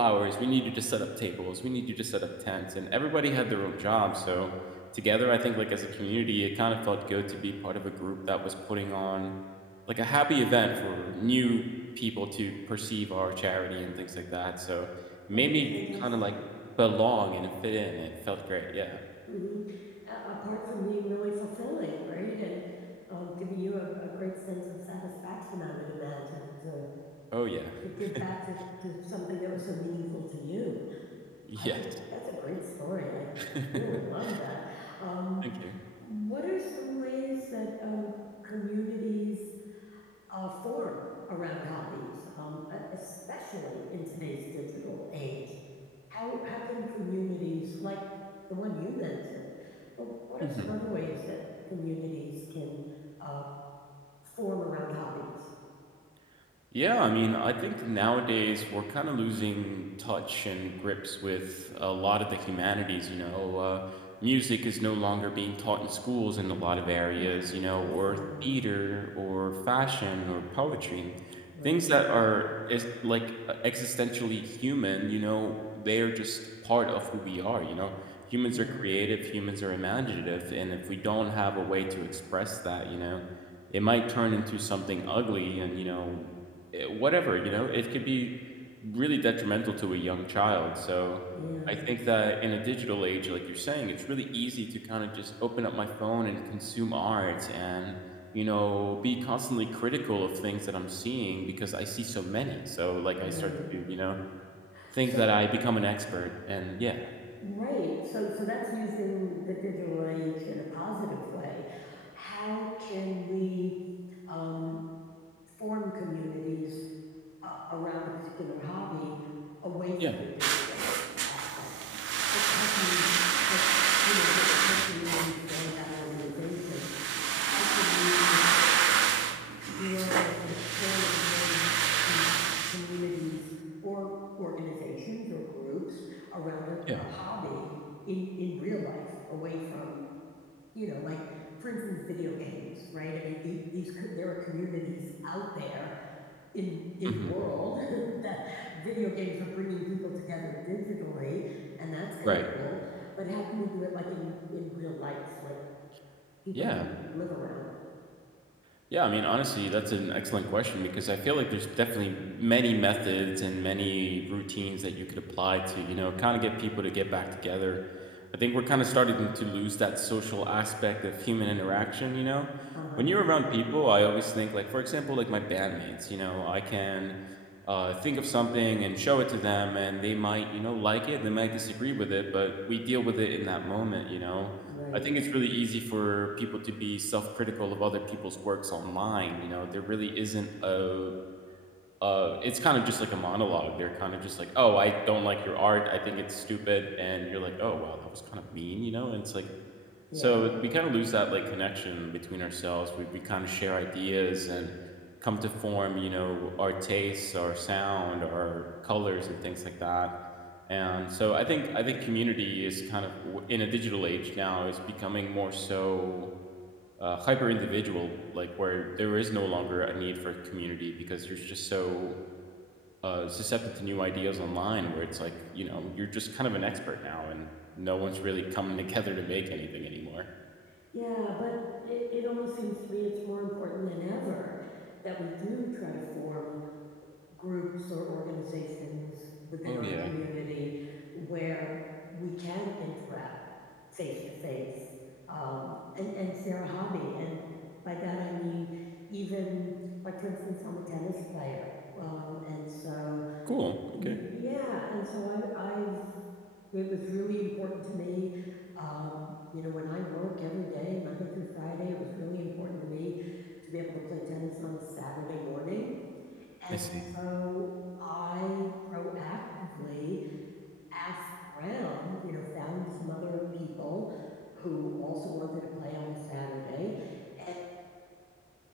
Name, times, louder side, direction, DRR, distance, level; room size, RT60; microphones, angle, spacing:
voice 1, 0.0-4.5 4.9-9.3 9.9-11.7 12.0-14.9 15.3-15.7 16.0-16.3 16.8-19.0 27.3-27.8 31.5-31.8 33.4-33.8 34.2-34.4 35.4-35.8 50.4-50.7 56.7-83.2 83.7-86.3 86.7-88.3 88.8-91.2 91.7-98.0 98.3-104.2 104.9-107.1 120.0-120.1 124.7-124.8 136.9-137.0 147.0-147.3 152.2-152.4 156.5-156.9 158.9-177.1 177.7-184.5 184.9-191.1 192.0-199.5 200.2-204.7 205.2-210.1 210.7-216.3 217.0-222.1 223.0-227.5 227.8-230.3 239.7-240.1 253.5-253.8 254.0-254.2 266.7-267.0, right 3 dB, 30° right, 8 dB, 0.5 m, -30 dB
voice 2, 15.3-16.3 19.3-26.8 27.8-31.0 31.5-31.8 32.1-33.3 33.7-35.7 36.0-38.1 38.4-39.4 39.7-40.0 40.3-45.5 46.1-48.0 48.5-51.4 51.7-52.8 53.2-53.5 54.3-55.5 67.1-67.4 67.8-68.3 71.5-72.0 78.5-78.8 91.3-91.8 103.1-103.7 104.7-105.3 107.4-113.7 114.3-114.8 115.6-116.8 117.4-119.3 119.6-120.9 121.2-121.7 122.3-123.0 123.5-123.6 124.1-128.4 129.3-129.4 129.8-131.7 132.0-134.1 134.4-137.7 138.1-140.0 140.7-146.2 146.5-155.6 156.5-157.7 171.4-171.7 172.7-173.1 173.4-173.5 184.7-185.1 200.1-200.4 230.9-236.6 237.4-241.8 242.1-243.3 243.9-244.7 245.3-249.7 250.0-251.7 251.9-253.5 253.9-256.1 256.7-265.9 266.3-267.7 268.0-270.4 270.9-271.2 271.4-274.3 274.5-277.5, left 1 dB, 55° left, -3 dB, 1.0 m, -36 dB
sound 1, 120.4-133.4, right 10 dB, 85° right, 0.3 m, -28 dB
7.8 x 7.3 x 6.7 m, 2.3 s
head